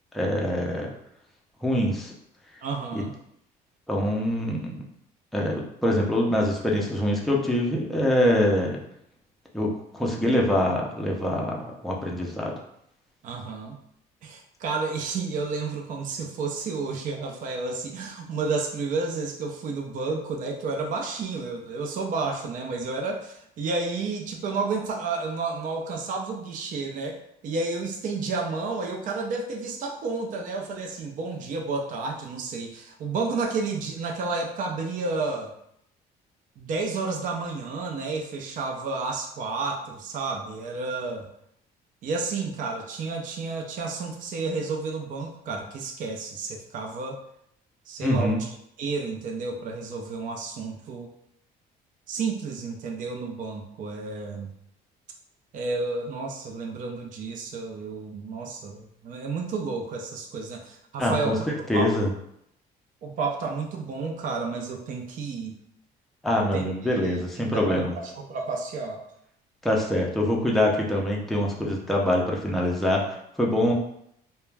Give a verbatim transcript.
ruins. Aham. Então, é, por exemplo, nas experiências ruins que eu tive, é, eu consegui levar, levar um aprendizado. Aham. Cara, e eu lembro como se fosse hoje, Rafael, assim, uma das primeiras vezes que eu fui no banco, né, que eu era baixinho, eu, eu sou baixo, né, mas eu era, e aí, tipo, eu não aguentava, eu não, não alcançava o guichê, né, e aí eu estendi a mão, aí o cara deve ter visto a ponta, né, eu falei assim, bom dia, boa tarde, não sei. O banco naquele, di- naquela época abria dez horas da manhã, né, e fechava às quatro, sabe, era... E assim, cara, tinha, tinha, tinha assunto que você ia resolver no banco, cara, que esquece. Você ficava, sei lá, o dia Uhum. inteiro, entendeu? Para resolver um assunto simples, entendeu? No banco. É, é, nossa, lembrando disso, eu, nossa, é muito louco essas coisas, né? Ah, com Rafael, o papo, certeza. o papo tá muito bom, cara, mas eu tenho que ir. Ah, Eu meu tenho amigo, beleza, que sem levar meu problema. cachorro para passear. Tá certo. Eu vou cuidar aqui também, que tem umas coisas de trabalho para finalizar. Foi bom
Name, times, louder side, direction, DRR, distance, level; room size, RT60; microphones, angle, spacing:
voice 1, 0.1-0.9 1.6-2.1 3.9-4.8 5.3-8.8 9.5-12.5 48.0-48.4 61.0-62.1 66.2-68.0 69.6-73.7, left 1 dB, ahead, -2 dB, 0.5 m, -24 dB
voice 2, 2.6-3.1 13.2-13.8 14.2-35.5 36.6-41.3 42.0-47.2 47.9-51.1 52.1-54.5 55.5-61.4 61.7-61.9 63.0-65.6 66.4-67.2 67.5-69.0, right 4 dB, 50° right, 1 dB, 0.5 m, -31 dB
2.3 x 2.1 x 3.2 m, 0.72 s
cardioid pair, 110°, 17 cm